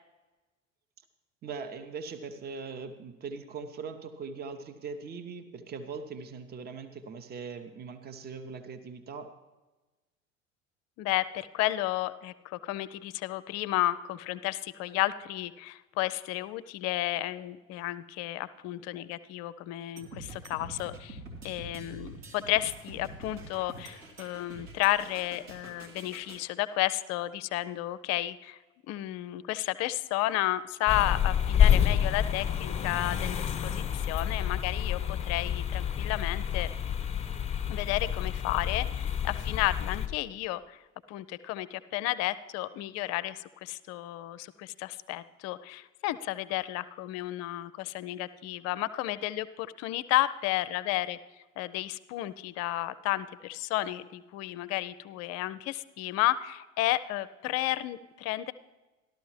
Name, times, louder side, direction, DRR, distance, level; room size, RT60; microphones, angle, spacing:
voice 1, 1.4-9.3, right 5 dB, 25° right, 9 dB, 0.9 m, -40 dB
voice 2, 11.0-21.2 21.4-28.6 28.9-36.7 37.7-40.8 41.1-51.2 51.6-58.5, left 15 dB, 40° left, 15 dB, 0.5 m, -32 dB
sound 1, 20.0-26.4, right 2 dB, 75° right, 2.5 m, -46 dB
sound 2, 30.9-40.1, left 9 dB, 15° left, 1.2 m, -28 dB
13.0 x 13.0 x 3.2 m, 1.2 s
figure-of-eight pair, 65°, 39 cm